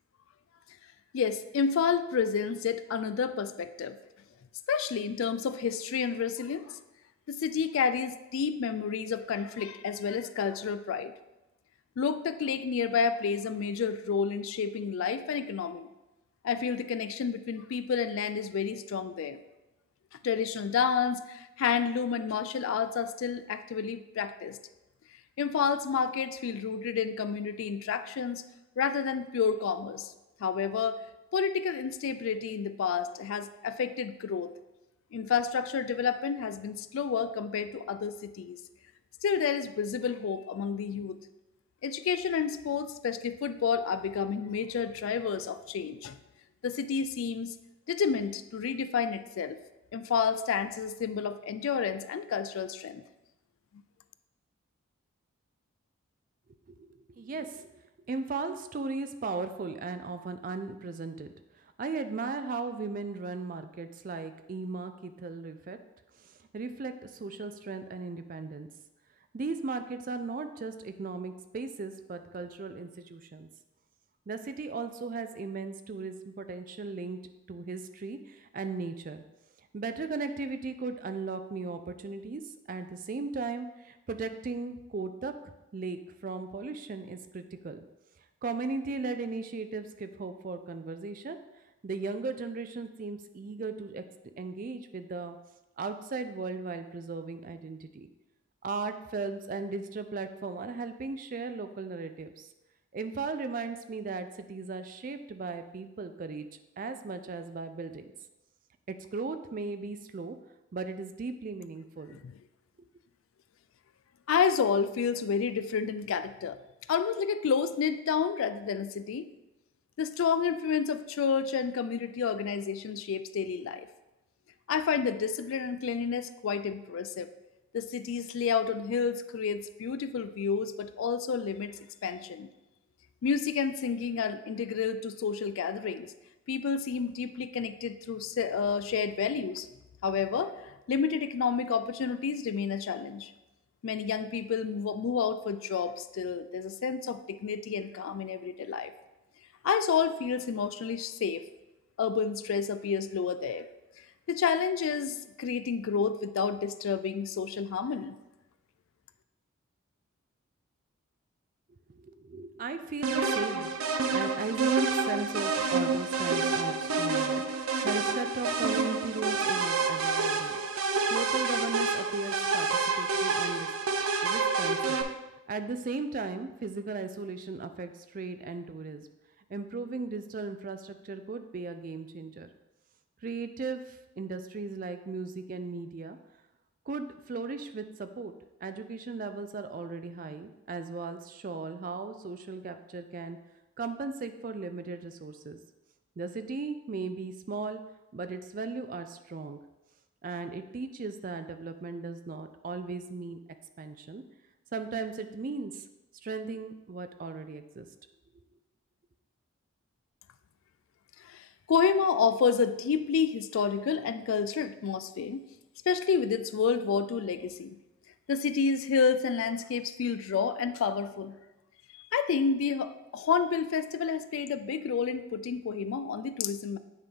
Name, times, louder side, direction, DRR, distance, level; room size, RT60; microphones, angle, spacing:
voice 1, 1.1-4.0 4.7-6.8 7.3-11.1 12.0-15.9 16.4-19.4 20.2-24.6 25.4-28.4 28.8-30.1 30.4-31.0 31.3-34.5 35.1-38.6 39.2-41.2 41.8-46.2 46.6-47.5 47.9-49.6 49.9-53.0 112.2-112.3 114.3-116.6 116.9-119.3 120.0-123.9 124.7-127.3 127.7-132.5 133.2-136.1 136.5-139.7 140.0-143.3 143.8-148.9 149.6-151.4 152.0-153.7 154.3-158.2 211.2-215.4 215.9-217.8 218.3-221.4 222.1-226.8, left 6 dB, 75° left, 12 dB, 0.3 m, -30 dB
voice 2, 56.8-65.8 66.2-68.7 69.3-73.5 74.3-77.2 77.5-79.2 79.7-82.4 82.7-85.3 85.7-87.8 88.4-91.4 91.8-95.4 95.8-98.1 98.6-102.5 102.9-106.5 106.8-108.1 108.9-110.4 110.7-112.2 161.9-163.7 164.1-167.4 167.8-170.6 171.1-173.7 174.2-175.0 175.5-179.1 179.5-182.5 183.2-186.2 186.9-188.3 188.6-193.4 193.8-195.6 196.2-197.8 198.1-199.6 200.2-203.4 203.8-204.2 204.7-205.8 206.2-207.9, right 4 dB, 40° right, 9 dB, 0.3 m, -37 dB
sound 1, 163.0-175.0, right 4 dB, 85° right, 0.6 m, -28 dB
9.1 x 3.6 x 3.4 m, 1.0 s
head